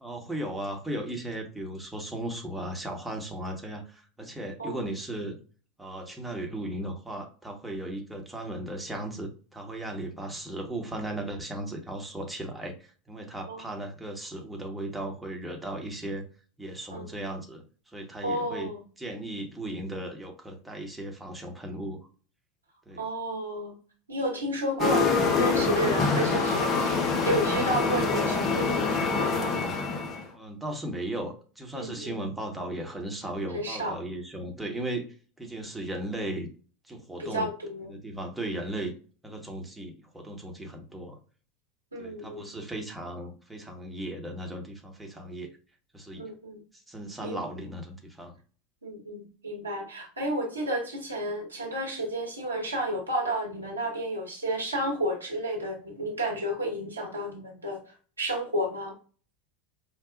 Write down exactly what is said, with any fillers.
呃，会有啊，会有一些，比如说松鼠啊、小浣熊啊这样。而且如果哦，你是呃去那里露营的话，它会有一个专门的箱子，它会让你把食物放在那个箱子，然后锁起来，因为它怕那个食物的味道会惹到一些野熊这样子，所以它也会哦，建议露营的游客带一些防熊喷雾。对。哦，你有听说过那个认识的人会像熊吗？有听到过什么熊的故事吗？嗯，倒是没有，就算是新闻报道，也很少有报道很少，野熊。对，因为毕竟是人类就活比较动那个多。地方，对人类那个踪迹活动踪迹很多。对，它不嗯是非常非常野的那种地方，非常野，就是嗯嗯，深山老林那种地方。嗯嗯，明白。哎，我记得之前前段时间新闻上有报道，你们那边有些山火之类的，你你感觉会影响到你们的生活吗？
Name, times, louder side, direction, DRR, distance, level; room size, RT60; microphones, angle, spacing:
voice 1, 0.0-5.4 5.8-12.7 13.1-16.2 16.6-17.6 17.9-18.7 19.0-22.0 22.9-23.0 30.3-35.0 35.4-36.5 36.9-37.5 37.9-38.9 39.2-41.2 42.0-45.5 45.9-46.3 46.9-48.3, right 1 dB, 5° right, 1 dB, 1.2 m, -36 dB
voice 2, 18.2-18.8 23.0-23.8 24.1-29.6 31.7-32.2 33.5-34.0 37.2-37.9 41.9-42.5 46.2-46.6 47.2-47.4 48.8-58.9, right 1 dB, 80° right, -1 dB, 1.3 m, -31 dB
sound 1, 24.8-30.3, left 4 dB, 35° left, 0.8 m, -25 dB
5.5 x 2.3 x 2.5 m, 0.38 s
figure-of-eight pair, 80°, 0 cm